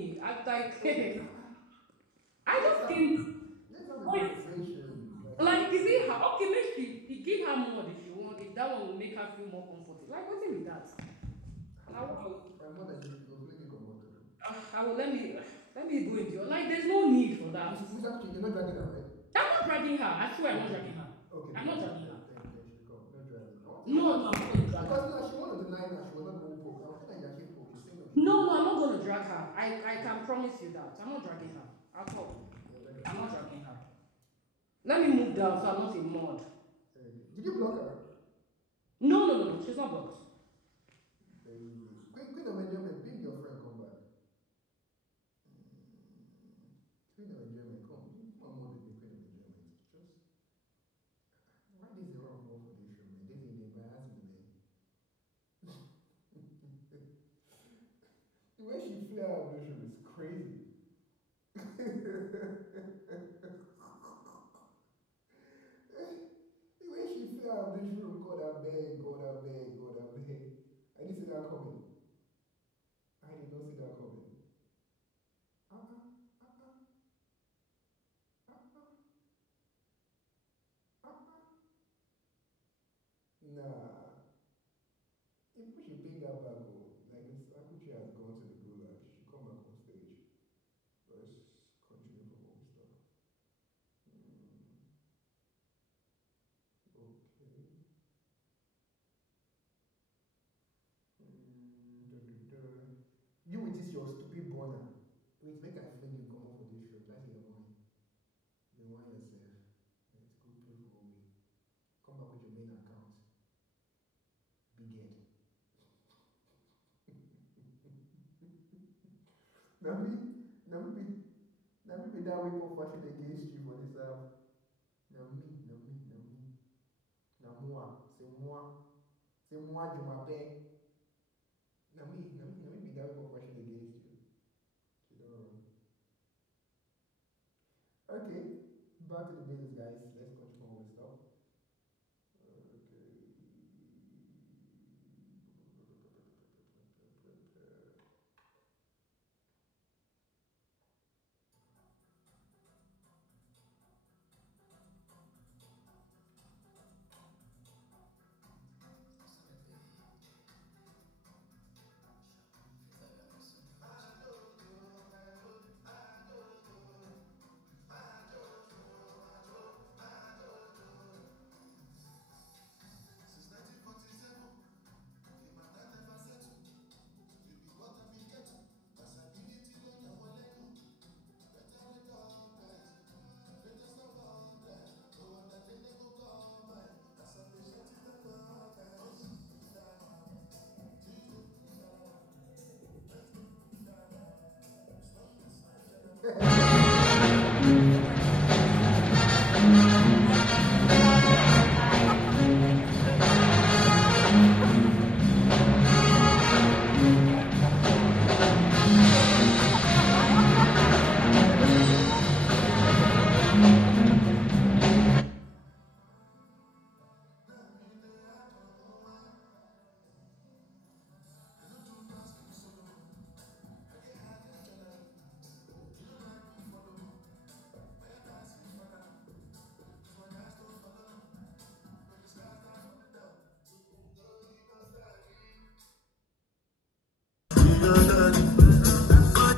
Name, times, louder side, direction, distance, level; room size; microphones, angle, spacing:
voice 1, 0.0-1.1 2.5-3.1 4.0-4.3 5.4-10.8 11.9-12.4 14.4-17.7 19.3-21.0 21.5-22.2 23.9-25.0 28.1-31.6 31.9-32.3 33.0-33.8 34.8-36.4 39.0-40.1, right 2 dB, 45° right, 1.6 m, -31 dB
voice 2, 2.5-2.9 3.7-5.9 11.8-12.2 12.6-14.2 17.7-19.0 20.5-20.8 21.3-24.5 24.9-28.5 31.4-31.5 32.2-33.4 35.0-35.2 36.9-37.9 41.4-43.9 45.4-45.6 46.6-46.7 47.2-49.7 49.9-50.0 51.7-54.4 55.6-55.8 56.3-56.4 57.5-57.8 58.6-60.6 61.5-62.8 63.1-63.2 63.8-64.4 65.3-66.2 66.8-70.4 70.9-71.8 73.2-74.3 75.7-76.0 76.6-76.7 78.7-78.9 81.0-81.4 83.4-84.1 85.5-89.0 89.3-90.1 91.1-91.2 91.9-92.9 94.1-94.8 96.9-97.1 97.4-97.8 101.2-102.8 103.4-104.8 105.4-107.6 108.7-109.5 110.1-111.2 112.1-113.0 114.8-115.1 119.5-120.2 120.7-121.1 121.8-124.2 125.1-126.4 127.4-127.9 128.2-128.6 129.5-130.5 131.9-134.1 135.1-135.5 138.1-138.4 139.0-141.1 142.4-143.3 143.8-144.0 145.2-145.3 145.7-146.0 147.0-147.3 147.7-147.8 154.6-178.6 179.0-233.3 233.7-235.9, right 1 dB, 60° right, 6.0 m, -47 dB
sound 1, 196.4-215.2, equal, 5° left, 0.5 m, -22 dB
voice 3, 237.5-239.5, left 3 dB, 75° left, 0.9 m, -18 dB
16.5 x 6.4 x 7.8 m
head